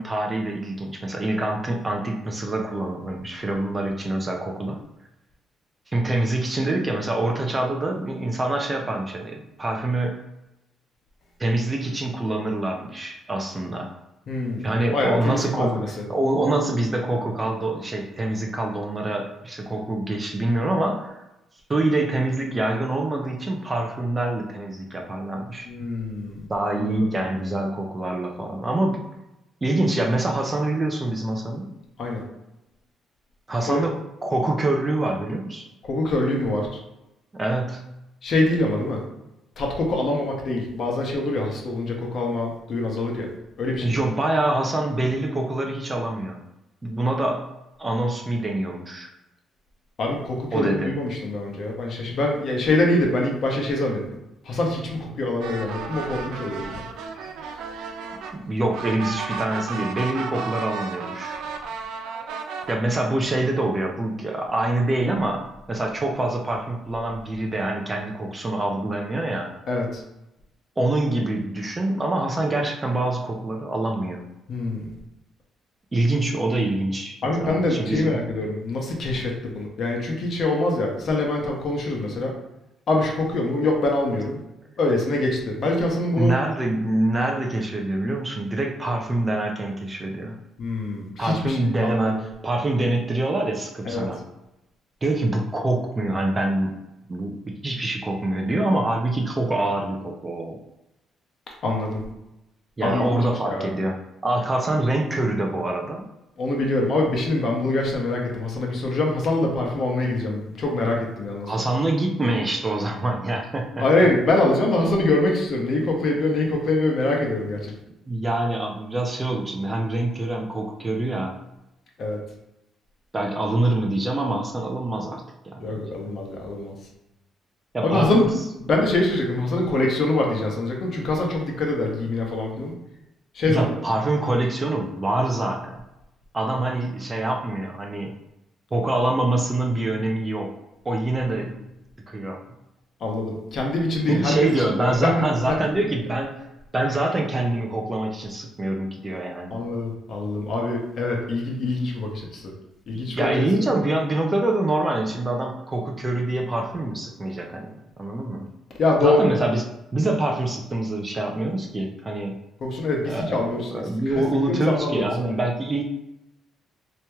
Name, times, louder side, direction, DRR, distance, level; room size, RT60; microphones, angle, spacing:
voice 1, 0.0-4.8 5.9-10.2 11.4-13.9 14.6-21.2 21.7-25.7 26.5-29.1 29.6-31.7 33.5-35.7 37.3-37.8 43.8-46.4 46.8-47.5 47.8-49.1 50.5-50.9 58.3-61.3 62.7-69.5 70.8-74.2 75.9-78.2 86.2-90.4 91.2-94.2 95.0-96.7 97.1-100.6 102.8-104.0 104.2-106.0 111.5-114.1 118.1-121.4 123.1-126.2 127.7-128.3 133.5-135.8 136.3-138.2 138.7-140.5 140.8-141.5 142.1-142.4 144.1-146.4 146.7-149.7 152.9-158.5 159.0-159.6 159.9-162.4 163.1-165.8, right 2 dB, 20° right, 1 dB, 0.4 m, -25 dB
voice 2, 14.3-14.7 14.9-15.9 25.7-26.4 26.7-27.1 32.0-32.2 33.7-33.8 35.8-36.7 38.2-39.0 39.6-43.3 43.6-44.0 50.0-54.0 54.4-56.8 57.2-57.3 69.7-70.0 74.5-74.9 77.2-82.3 82.9-84.4 84.8-86.3 90.6-92.2 93.8-94.1 101.6-102.0 102.8-103.7 106.4-111.6 113.8-117.7 122.0-122.2 125.6-126.7 127.8-128.3 128.7-132.7 133.3-133.7 143.0-145.1 149.5-152.5 152.9-153.4 158.8-159.3 162.6-163.7 164.1-164.2 164.5-165.4, left 2 dB, 50° left, 0 dB, 0.9 m, -24 dB
sound 1, 55.4-62.8, right 5 dB, 80° right, 0.4 m, -33 dB
3.1 x 2.9 x 3.4 m, 0.91 s
cardioid pair, 140°, 0 cm